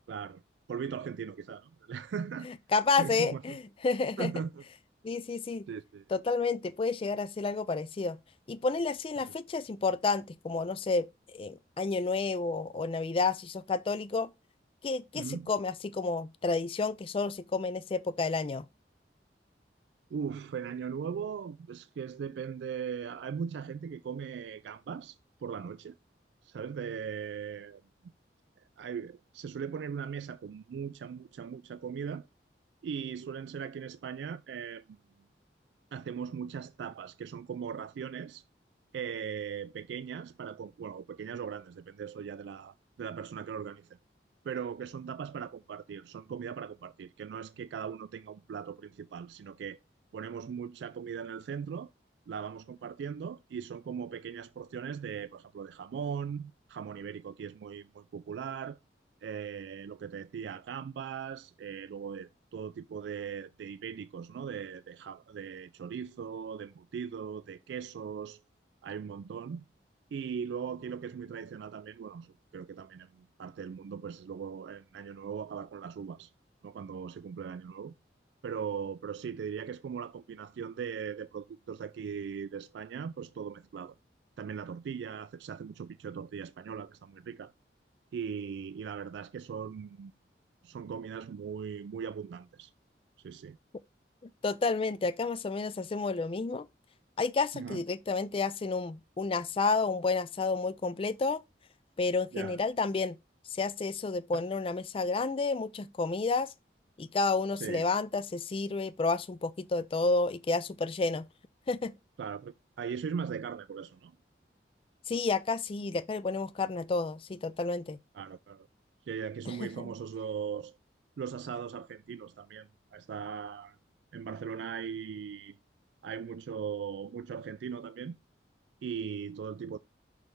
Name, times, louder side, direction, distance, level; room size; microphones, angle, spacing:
voice 1, 0.1-0.4 0.7-2.5 3.0-3.6 4.2-4.6 5.7-6.0 15.1-15.5 20.1-26.0 26.4-27.8 28.8-32.3 32.8-35.0 35.9-38.4 38.9-44.0 44.4-49.8 50.1-51.9 52.3-58.8 59.2-68.4 68.8-69.6 70.1-76.3 76.6-77.9 78.4-83.9 84.4-87.5 88.1-90.1 90.6-92.7 93.2-93.6 97.5-97.8 102.3-102.6 104.3-104.4 107.6-107.9 112.2-114.1 118.1-118.7 119.1-120.8 121.2-123.8 124.1-125.6 126.0-128.2 128.8-129.8, right 7 dB, 80° right, 0.3 m, -39 dB
voice 2, 2.5-4.3 5.0-5.7 6.1-8.2 8.5-14.3 14.8-18.6 94.4-96.7 97.2-101.4 102.0-103.2 103.5-106.5 107.0-111.3 111.7-111.9 115.1-118.0 119.5-119.9, left 4 dB, 30° left, 0.3 m, -30 dB
6.3 x 3.3 x 5.3 m
head